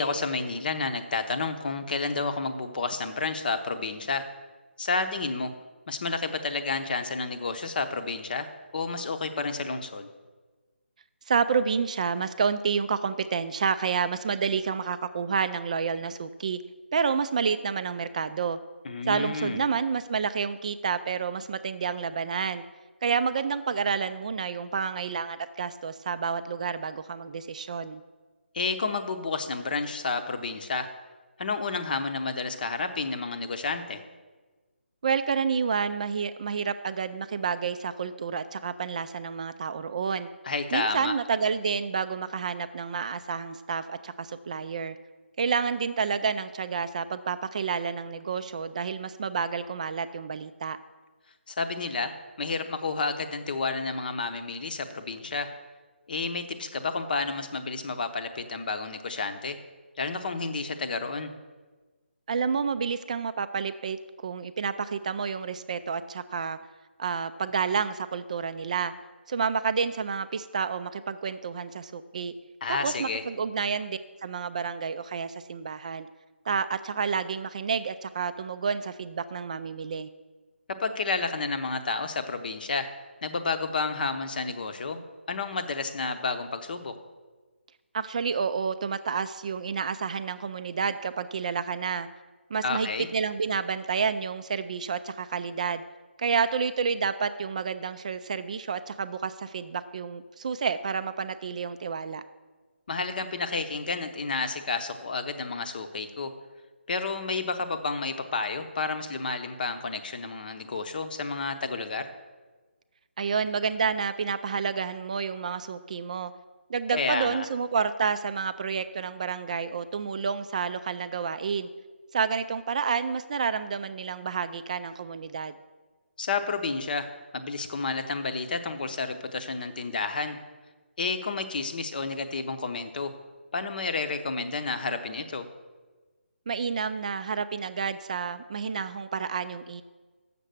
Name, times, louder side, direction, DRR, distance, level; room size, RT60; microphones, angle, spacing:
voice 1, 0.0-4.3 4.8-5.5 5.9-10.1 18.8-19.6 28.5-30.9 31.4-34.0 40.4-41.1 51.5-55.5 56.1-59.6 60.0-61.3 72.6-73.2 80.8-82.9 83.2-86.9 92.6-93.1 102.9-106.3 106.9-112.1 116.9-117.5 126.2-127.1 127.3-130.4 131.0-133.1 133.5-135.5, left 4 dB, 45° left, 8 dB, 0.8 m, -30 dB
voice 2, 11.3-16.6 16.9-18.6 19.0-22.6 23.0-28.0 35.0-40.3 40.7-45.0 45.4-50.8 62.3-66.6 67.0-68.9 69.3-72.3 72.7-76.1 76.5-80.1 87.9-92.1 92.5-95.8 96.2-102.2 113.2-116.3 116.7-121.7 122.1-125.6 136.5-139.8, right 6 dB, 35° right, 12 dB, 0.3 m, -29 dB
7.2 x 6.7 x 6.6 m, 1.3 s
figure-of-eight pair, 160°, 7 cm